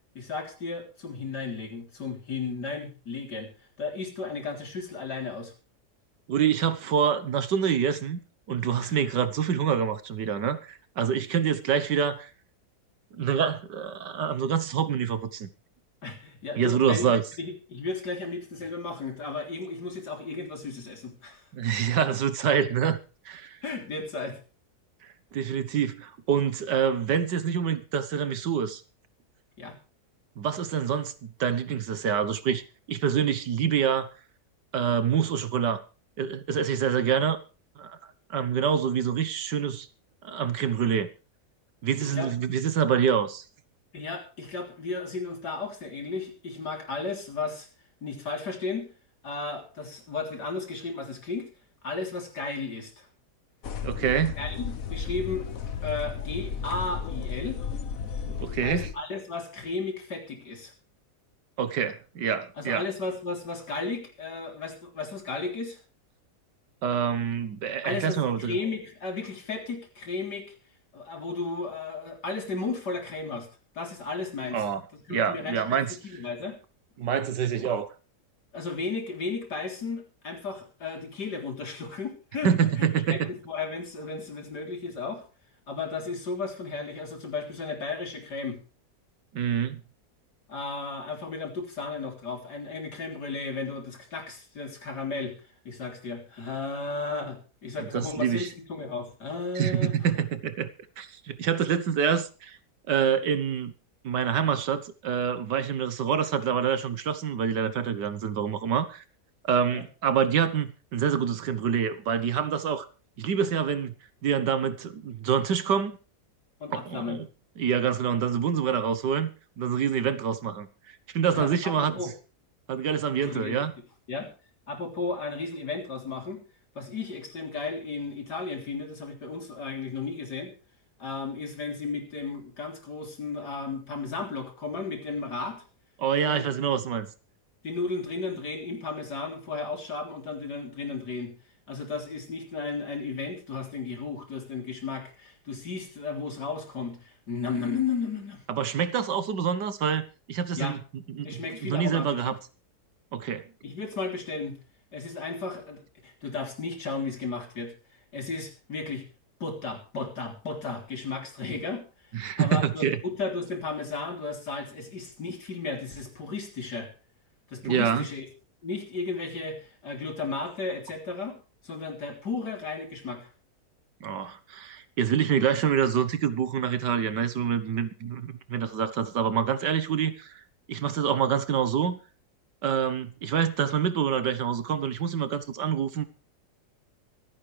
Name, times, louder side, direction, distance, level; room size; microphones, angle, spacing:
voice 1, 0.1-3.5 3.8-5.5 8.8-9.1 16.0-17.1 17.4-21.4 23.6-24.4 29.6-29.8 42.0-42.3 43.9-47.7 48.0-48.9 49.2-51.5 51.8-53.1 54.4-55.5 55.8-57.6 58.6-60.7 62.6-65.8 67.8-70.5 70.9-73.5 73.7-74.6 75.1-75.8 76.0-76.6 78.5-85.2 85.7-88.6 90.5-95.4 95.6-99.9 109.7-109.8 116.6-117.2 121.3-122.1 123.2-123.6 124.1-124.3 124.7-126.4 126.8-130.5 131.0-135.6 136.2-136.8 137.6-141.3 141.7-148.4 150.6-150.8 151.2-152.4 153.6-154.6 154.9-157.7 158.1-159.1 159.4-162.1 162.4-166.9 167.5-168.3 168.6-171.4 171.6-173.3, left 4 dB, 75° left, 4.1 m, -34 dB
voice 2, 6.3-8.2 8.5-12.3 13.1-15.5 16.6-17.2 21.5-23.0 23.3-23.6 25.3-28.8 30.4-32.6 32.9-34.1 34.7-35.8 36.2-37.4 37.8-38.0 38.3-39.9 40.2-41.1 41.8-43.4 53.8-54.4 58.3-58.9 61.6-62.8 66.8-68.5 74.5-74.8 75.1-76.0 77.0-77.9 82.4-83.3 89.3-89.8 97.9-98.5 99.6-100.7 101.0-102.6 102.9-103.7 104.0-109.0 109.4-112.9 113.2-113.9 114.2-115.9 116.7-117.3 117.6-119.3 119.6-120.7 121.1-122.1 122.7-123.7 136.0-137.1 148.5-152.4 153.1-153.4 162.1-163.0 167.6-168.1 174.0-180.3 180.7-182.0 182.6-186.0, right 8 dB, 90° right, 1.8 m, -26 dB
sound 1, 53.6-58.9, left 7 dB, 55° left, 1.5 m, -34 dB
25.5 x 8.9 x 3.4 m
omnidirectional pair, 1.8 m